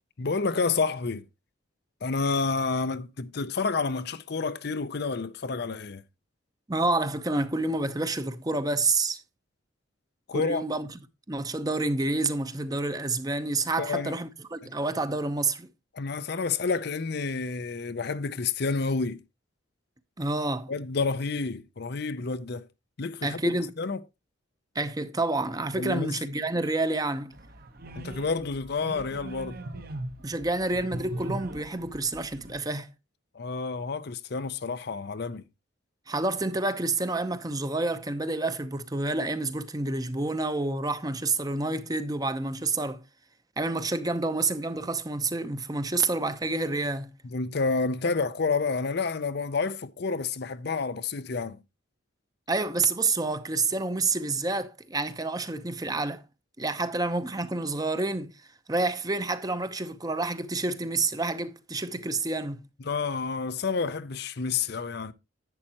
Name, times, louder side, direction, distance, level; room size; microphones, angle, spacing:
voice 1, 0.2-1.2 2.0-6.0 10.3-10.7 13.8-14.2 15.9-19.2 20.7-22.7 23.0-24.0 25.8-26.1 28.0-29.6 33.3-35.4 47.3-51.6 62.8-65.1, left 4 dB, 50° left, 0.6 m, -29 dB
voice 2, 6.7-9.2 10.3-10.9 11.3-15.7 20.2-20.7 23.2-23.7 24.7-27.3 30.2-32.9 36.1-43.0 43.6-47.1 52.5-56.2 56.6-58.3 58.7-62.6, right 3 dB, 20° right, 0.7 m, -28 dB
sound 1, 27.3-32.6, right 1 dB, 50° right, 1.0 m, -40 dB
11.0 x 8.7 x 2.9 m
head